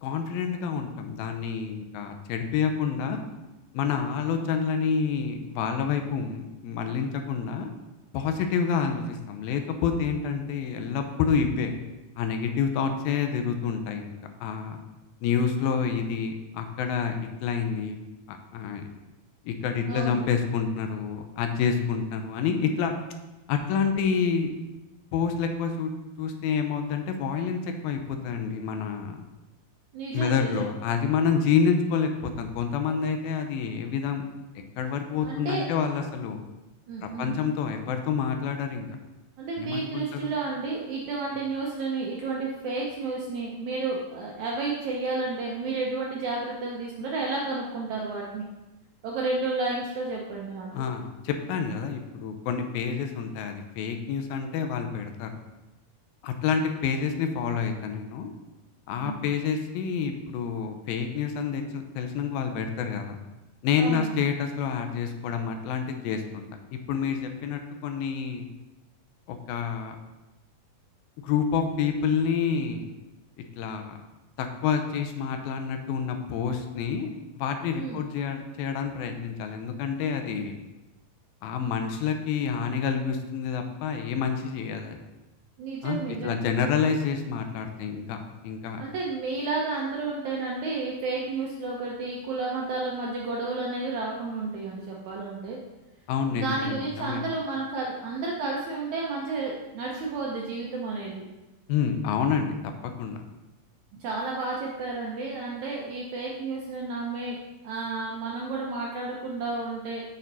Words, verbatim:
కాన్ఫిడెంట్‌గా ఉంటాం. దాన్ని ఇంకా చెడిపియకుండా మన ఆలోచనలని వాళ్ళ వైపు మళ్లించకుండా పాజిటివ్‌గా ఆలోచిస్తాం. లేకపోతే ఏంటంటే ఎల్లప్పుడూ ఇవే ఆ నెగెటివ్ థాట్సే తిరుగుతుంటాయి ఇంకా. ఆహ్, న్యూస్‌లో ఇది, అక్కడ ఇట్లయింది, ఆహ్, ఆహ్, ఇక్కడ ఇట్లా ఆ! చంపేసుకుంటున్నారు, అది చేసుకుంటున్నారు అని ఇట్లా అట్లాంటి పోస్ట్‌లెక్కువ చూ చూస్తే ఏమవుద్దంటే వయలెన్స్ ఎక్కువైపోతదండి మన నిజం. మెదడులో. నిజం. అది మనం జీర్ణించుకోలేకపోతాం. కొంతమందైతే అది ఏ విధం ఎక్కడి వరకు అంటే పోతుందంటే వాళ్ళసలు హ్మ్. హ్మ్. ప్రపంచంతో ఎవరితో మాట్లాడరింక. అంటే మీ ఏమనుకుంటారు? దృష్టిలో అండి ఇటువంటి న్యూస్‌లని, ఇటువంటి ఫేక్స్ న్యూస్‌ని మీరు ఆహ్, అవాయిడ్ చేయాలంటే మీరు ఎటువంటి జాగ్రత్తలు తీసుకుంటారు? ఎలా కనుక్కుంటారు వాటిని? ఒక రెండు లైన్స్‌లో చెప్పండి నాకు. ఆ! చెప్పాను గదా! ఇప్పుడు కొన్ని పేజెస్ ఉంటాయి. అది ఫేక్ న్యూస్ అంటే వాళ్ళు పెడతారు. అట్లాంటి పేజెస్‌ని ఫాలో అయితా నేను. ఆ పేజెస్‌ని ఇప్పుడు ఫేక్ న్యూస్ అని తెలిసి తెలిసినంక వాళ్ళు పెడతారు గదా! నేను నా అవును. స్టేటస్‌లో యాడ్ జేసుకోవడం అట్లాంటిది జేస్తుంటా. ఇప్పుడు మీరు చెప్పినట్టు కొన్ని ఒక గ్రూప్ ఆఫ్ పీపుల్‌ని ఇట్లా తక్కువ చేసి మాట్లాడినట్టు ఉన్న పోస్ట్‌ని వాటిని హ్మ్. రిపోర్ట్ చేయ చేయడానికి ప్రయత్నించాలి. ఎందుకంటే అది ఆ మనుషులకి హాని కలిగిస్తుంది తప్ప ఏ మంచి చేయదది. ఆ! నిజం. ఇట్లా నిజం. జనరలైజ్ చేసి మాట్లాడితే ఇంకా, ఇంకా అంటే మీలాగా అందరూ ఉంటేనండి ఈ ఫేక్ న్యూస్‌లో ఒకటి కుల మతాల మధ్య గొడవలనేవి రాకుండా ఉంటాయండి చెప్పాలంటే. అవును. దాని నిజమే. గురించి నిజమే. అందరూ మన కల్ అందరూ కలిసి ఉంటే మంచిగా నడిచిపోద్ది జీవితం అనేది. హ్మ్. అవునండి. తప్పకుండా. చాలా బాగా చెప్పారండి. అంటే ఈ ఫేక్ న్యూస్‌ని నమ్మి ఆహ్, మనం గూడా మాట్లాడకుండా ఉంటే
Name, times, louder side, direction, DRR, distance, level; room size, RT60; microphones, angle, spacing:
voice 1, 0.0-3.2 3.7-7.7 8.1-11.7 12.2-14.1 14.4-14.8 15.2-18.0 18.3-18.9 19.4-22.9 23.5-24.5 25.1-25.9 26.2-29.2 30.1-34.2 34.8-36.4 37.0-38.9 39.6-40.3 50.7-55.3 56.2-58.3 58.9-63.2 63.6-68.5 69.3-70.0 71.2-72.9 73.6-74.0 74.4-77.1 77.4-80.5 81.4-85.0 85.8-88.2 88.4-88.9 96.1-97.3 101.7-102.6 103.0-103.2, left 6 dB, 80° left, 5 dB, 2.5 m, -28 dB
voice 2, 19.8-20.2 29.9-30.7 35.2-35.6 36.9-37.4 39.4-48.5 49.0-50.7 59.0-59.2 63.8-64.1 77.8-78.0 85.6-86.3 88.8-95.6 96.3-101.3 104.0-107.4 107.6-110.0, right 3 dB, 75° right, -2 dB, 1.8 m, -31 dB
7.3 x 6.5 x 4.0 m, 1.1 s
omnidirectional pair, 4.3 m